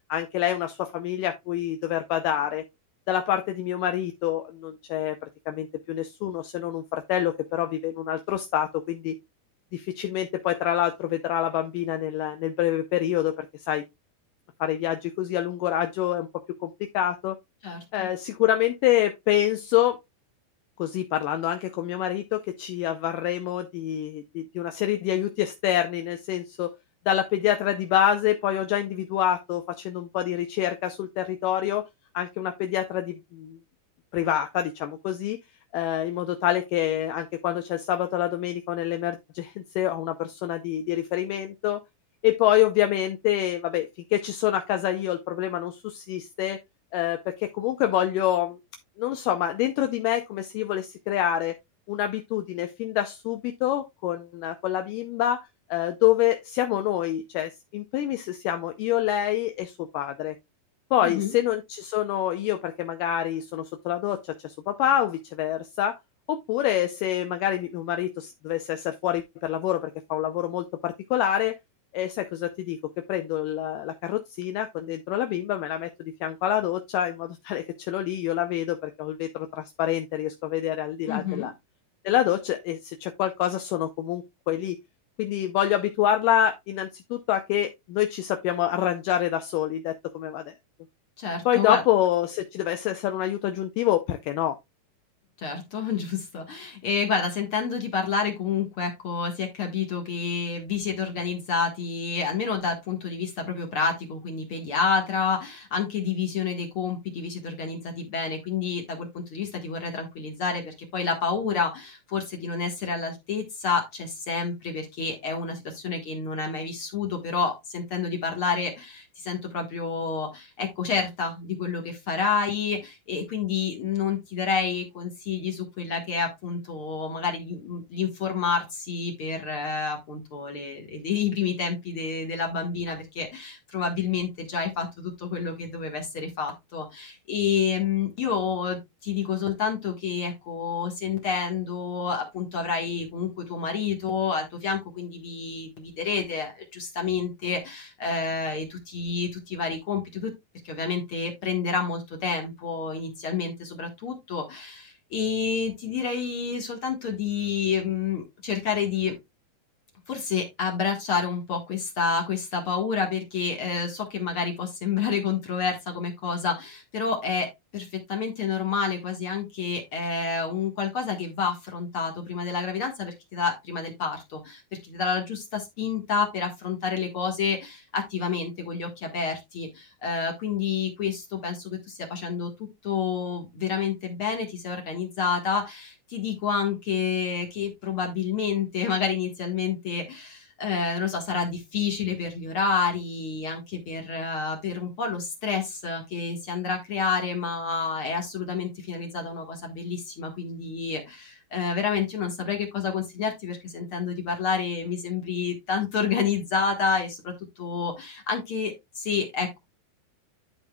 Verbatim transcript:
anche lei ha una sua famiglia a cui dover badare. Dalla parte di mio marito non c'è praticamente più nessuno, se non un fratello che però vive in un altro stato, quindi difficilmente poi tra l'altro vedrà la bambina nel nel breve periodo, perché sai fare i viaggi così a lungo raggio è un po' più complicato. Certo. Ehm, sicuramente penso, così parlando anche con mio marito, che ci avvarremo di di di una serie di aiuti esterni, nel senso, dalla pediatra di base, poi ho già individuato, facendo un po' di ricerca sul territorio, anche una pediatra di mhmm, privata, diciamo così, ehm, in modo tale che anche quando c'è il sabato e la domenica o nelle emergenze ho una persona di di riferimento. E poi ovviamente, vabbè, finché ci sono a casa io il problema non sussiste, ehm, perché comunque voglio non so, ma dentro di me è come se io volessi creare un'abitudine fin da subito con con la bimba, ehm, dove siamo noi, cioè s in primis siamo io, lei e suo padre. Poi Mh-mh. se non ci sono io perché magari sono sotto la doccia, c'è suo papà o viceversa, oppure se magari mi mio marito s dovesse esser fuori per lavoro perché fa un lavoro molto particolare, e sai cosa ti dico? Che prendo il la carrozzina con dentro la bimba, me la metto di fianco alla doccia in modo tale che ce l'ho lì, io la vedo perché ho il vetro trasparente, riesco a vedere al di là Mh-mh. della della doccia e se c'è qualcosa sono comunque lì. Quindi voglio abituarla innanzitutto a che noi ci sappiamo arrangiare da soli, detto come va detto. Poi Certo, gua dopo se ci dovesse essere un aiuto aggiuntivo, perché no? Certo, giusto. E guarda, sentendoti parlare comunque, ecco, si è capito che vi siete organizzati, almeno dal punto di vista proprio pratico, quindi pediatra, anche divisione dei compiti, vi siete organizzati bene. Quindi da quel punto di vista ti vorrei tranquillizzare perché poi la paura forse di non essere all'altezza c'è sempre perché è una situazione che non hai mai vissuto, però sentendoti parlare ti sento proprio, ecco, certa di quello che farai e quindi non ti darei consigli su quella che è appunto magari l'in mhmm, l'informarsi per eh, appunto le le i primi tempi de della bambina, perché probabilmente già hai fatto tutto quello che doveva essere fatto. Ehm, io ti dico soltanto che, ecco, sentendo appunto avrai comunque tuo marito al tuo fianco, quindi vi dividerete eh, giustamente, ehm, e tutti tutti i vari compiti, tut perché ovviamente prenderà molto tempo inizialmente soprattutto, e ti direi soltanto di, mhmm, cercare di forse abbracciare un po' questa questa paura perché, ehm, so che magari può sembrare controversa come cosa, però è perfettamente normale, quasi anche, ehm, un qualcosa che va affrontato prima della gravidanza perché ti dà prima del parto, perché ti dà la giusta spinta per affrontare le cose attivamente, con gli occhi aperti. Ehm, quindi questo penso che tu stia facendo tutto veramente bene, ti sei organizzata. Ti dico anche che probabilmente, magari inizialmente, ehm, non lo so, sarà difficile per gli orari, anche per eh, per un po' lo stress che si andrà a creare, ma è assolutamente finalizzata a una cosa bellissima, quindi, ehm, veramente io non saprei che cosa consigliarti perché sentendoti parlare mi sembri tanto organizzata e soprattutto anche se, ecco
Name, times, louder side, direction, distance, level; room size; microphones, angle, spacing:
voice 1, 0.1-2.6 3.1-5.2 5.5-9.2 9.7-13.8 14.6-16.3 16.6-17.4 17.9-20.0 20.8-26.7 27.1-31.9 32.1-33.6 34.1-35.4 35.7-41.8 42.2-46.6 46.9-48.6 49.0-51.6 51.9-60.4 60.9-66.0 66.3-71.6 71.9-72.8 73.1-81.5 82.0-84.8 85.2-90.5 91.5-94.6, left 12 dB, 80° left, 2.1 m, -26 dB
voice 2, 17.6-18.1 61.0-61.3 81.1-81.5 91.2-91.8 95.4-150.3 150.6-159.2 160.1-209.6, left 6 dB, 50° left, 1.7 m, -29 dB
13.5 x 4.4 x 2.3 m
omnidirectional pair, 4.3 m